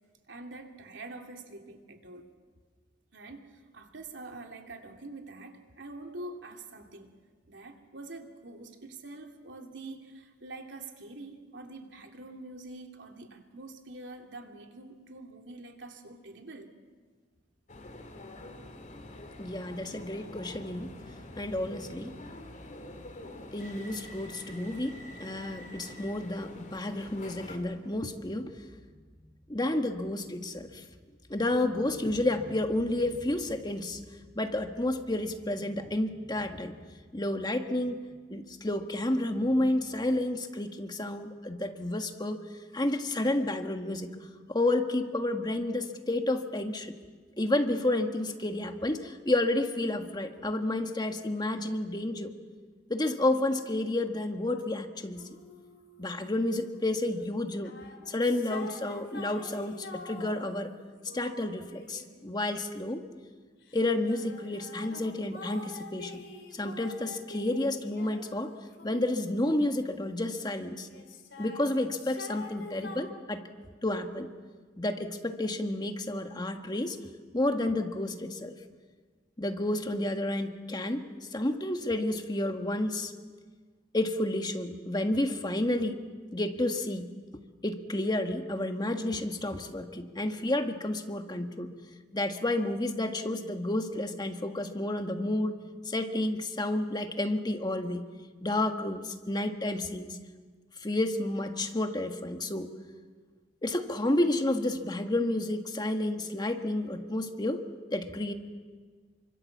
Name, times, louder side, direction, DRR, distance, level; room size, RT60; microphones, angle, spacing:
voice 1, 0.3-2.3 3.1-7.2 7.5-16.7, right 2 dB, 90° right, 3 dB, 2.8 m, -45 dB
sound 1, 17.7-27.6, left 1 dB, 45° left, 3.1 m, -46 dB
voice 2, 19.4-20.9 21.4-22.1 23.5-28.5 29.5-30.8 31.3-34.0 34.3-36.8 37.1-38.0 38.3-42.4 42.7-44.1 44.5-46.9 47.4-52.3 52.9-55.2 56.0-57.7 58.1-60.7 61.1-63.0 63.7-66.2 66.5-68.5 68.8-70.9 71.4-73.4 73.8-74.3 74.8-77.0 77.3-78.5 79.4-81.0 81.3-83.1 83.9-86.0 86.3-87.1 87.6-91.7 92.1-95.5 95.9-98.0 98.4-100.2 100.8-102.7 103.6-107.6 107.9-108.3, left 1 dB, 25° left, 5 dB, 1.6 m, -30 dB
sound 2, 55.1-56.8 57.5-63.1 63.7-70.6 70.9-73.0, left 3 dB, 80° left, 3.7 m, -47 dB
28.0 x 25.0 x 7.3 m, 1.4 s
head